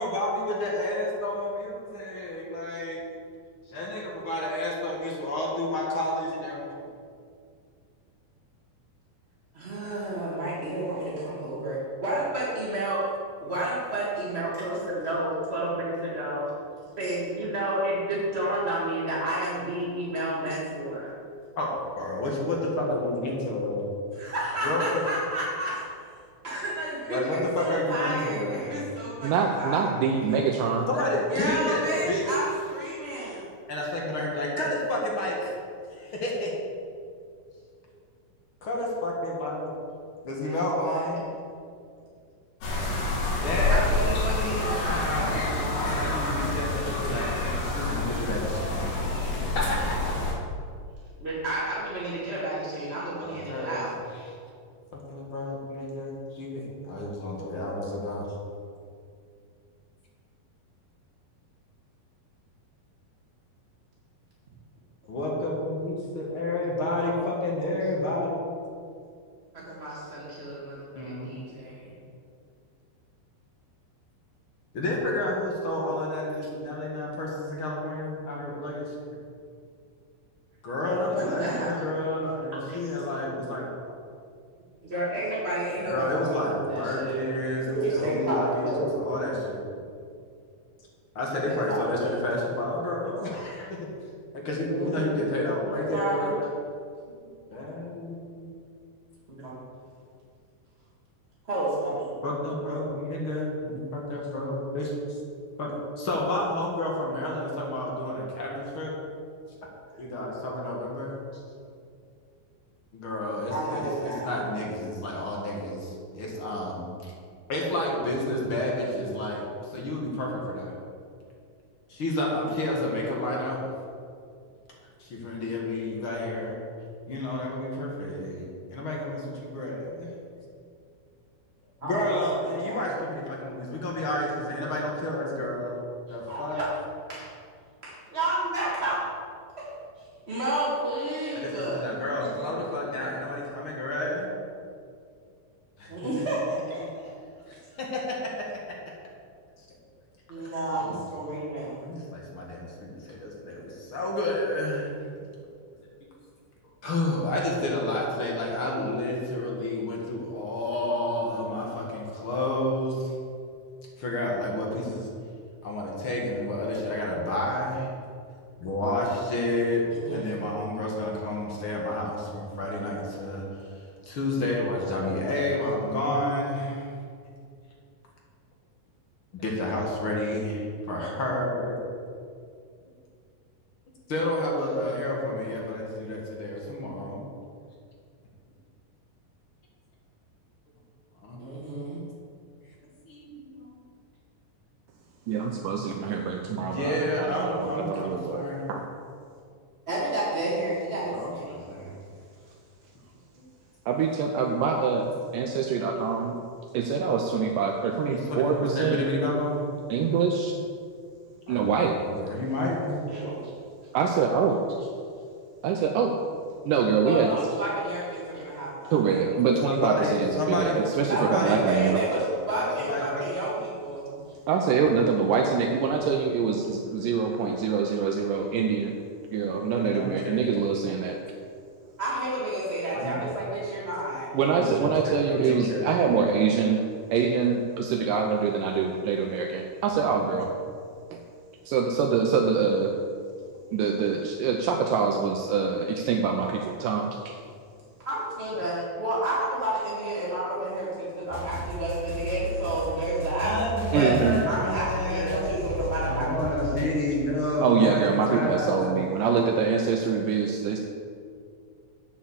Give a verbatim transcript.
Bobby with that ass though, you know what I'm saying? Like, that nigga provided ass though me for all through my college and everything. Ah, Mike, you want me to come over? Why the fuck email? Why the fuck email close to no twelve minutes ago? Saying, you know, it just dawned on me that I am being email mentor. Oh, bro, what, what the fuck are you doing? Like, what the fuck are you doing? Not, not the Megatron. Somebody yeah, bitch, I'm screaming. And I think they're like, cut this fucking mic. Cut this fucking mic. Does he know why? I don't even need to get a vaccine. I'm gonna put it in the house. Fucking bro, nigga, you I was on three hours ago. Welcome to everybody, fucking everybody. I got my son children and D J. Did they figure out who stole all of that ninety-nine persons in California out of luggage? Girl, that girl, and she had like, was like, girl, ain't nobody, ain't nobody. Girl, it was like burgers, it was so hot, it was all that shit. I said they probably saw that shit in Fashion Pop, girl. Because you know you get paid out right there. Fucked up, bro. Nigga, fucked up, bro. Bitches. So my homegirl from Maryland was talking about doing a cabin trip. You guys talking about November? Girl, it's, it's, it's not niggas, it's like all niggas. It's um it's like business bad bitches, like, so you would be perfect for that. She's uh she has a makeup line out. She from D M V, you got here. You know, that would be perfect. Anybody gonna miss what you bread? Girl, you might still be fucking with this. We gonna be alright to say anybody gonna kill us, girl. The fuck? No, please. That girl, slow the fuck down. Nobody's coming, right? No, I'm screaming. I just like my damn sweet potatoes, but it was so good. I just did a lot today. Like, I literally went through all of my fucking clothes, figure out like what pieces I want to take and what other shit I gotta buy. Wash it, and then my homegirl's gonna come stay at my house from Friday night to Tuesday to watch Johnny A while I'm gone. Get the house ready for her. Still don't have a, a hair for me yet, but I have to do that today or tomorrow. Mm-hmm. Yeah, I'm supposed to get my hair back tomorrow. Yeah, I don't know. Evan got good hair. He got his I be t- I, my uh, Ancestry dot com, it said I was twenty-five or twenty-four percent English, no white. Are you white? I said, oh. I said, oh. No, girl, we had. Correct, but twenty-five percent is good, especially for black man. I'll say it was nothing but whites and niggas. When I tell you it was zero point zero zero zero Indian, girl, no Native American. Niggas love saying that. I hate when niggas say that. I'm just like, bitch, you're not. When I when I tell you it was, I have more Asian, Asian Pacific Islander than I do Native American. I said, oh, girl. So, so the so the uh, the the uh, Choctaws was uh, extinct by my people time. I'm still that. Well, I have a lot of Indian in my own heritage because I'm actually West Indian, so there's that. Mm-hmm. Oh yeah, girl, my people have sold me. When I looked at the ancestry videos, they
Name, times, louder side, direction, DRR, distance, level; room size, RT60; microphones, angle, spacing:
voice 1, 0.0-3.0 3.7-6.9 21.6-23.9 24.6-24.9 27.1-28.8 30.9-32.3 33.7-35.5 35.9-36.5 38.6-39.7 40.2-41.2 43.4-47.3 47.7-48.9 49.4-50.1 53.2-53.9 54.2-54.4 54.9-58.3 65.1-68.5 71.0-71.3 74.7-79.1 80.6-83.7 85.8-89.6 91.2-93.8 94.3-96.5 97.5-98.5 102.2-105.2 105.6-109.0 109.9-111.4 112.9-117.0 117.5-120.8 121.9-123.7 125.0-126.6 127.1-130.2 131.8-135.8 136.1-136.6 141.3-144.4 145.8-145.9 146.8-146.9 147.5-148.8 150.4-150.5 150.8-150.9 151.8-154.9 155.2-155.5 156.8-163.1 164.0-165.1 165.6-167.9 168.6-173.7 174.1-176.9 179.3-181.8 184.1-187.2 191.2-191.4 193.1-193.7 196.6-198.7 201.1-201.9 208.1-209.7 211.5-213.0 219.7-220.8 221.2-221.6 222.5-223.2 229.7-230.7 232.9-233.2 234.5-236.1 240.2-240.4 253.4-255.5 256.0-258.9, left 1 dB, 45° left, -2 dB, 1.9 m, -30 dB
voice 2, 9.5-13.0 13.4-16.4 17.0-21.1 24.1-26.1 26.4-29.9 31.3-33.5 40.4-41.2 43.7-45.5 51.2-53.9 67.0-67.1 69.5-71.9 81.1-82.0 82.7-82.8 84.8-87.2 87.6-88.8 91.5-92.2 94.7-95.2 95.7-96.3 97.2-97.3 99.3-99.5 101.5-102.2 113.5-114.3 131.8-133.0 136.1-136.7 137.1-137.3 137.8-139.0 139.6-139.7 140.3-141.9 142.2-142.5 145.9-146.9 150.3-152.0 169.9-170.4 191.4-192.0 199.9-202.0 203.4-203.5 213.1-213.5 217.0-219.3 221.1-224.1 232.0-234.3 242.0-242.1 248.0-253.5 253.8-254.1 254.4-256.8, right 1 dB, 40° right, -7 dB, 0.9 m, -31 dB
voice 3, 29.2-30.9 195.3-198.9 203.9-206.4 206.7-209.0 209.9-210.5 211.5-212.0 213.9-214.6 215.6-216.1 216.6-217.3 218.9-222.0 224.5-228.9 229.3-231.2 234.3-240.5 241.1-241.2 241.7-242.9 243.7-247.3 253.9-254.4 257.6-260.8, right 6 dB, 80° right, 2 dB, 2.1 m, -25 dB
sound 1, 42.6-50.3, left 2 dB, 85° left, 4.1 m, -28 dB
sound 2, 251.3-256.8, equal, 15° left, 2.6 m, -34 dB
8.4 x 7.3 x 7.3 m, 2.3 s
omnidirectional pair, 4.2 m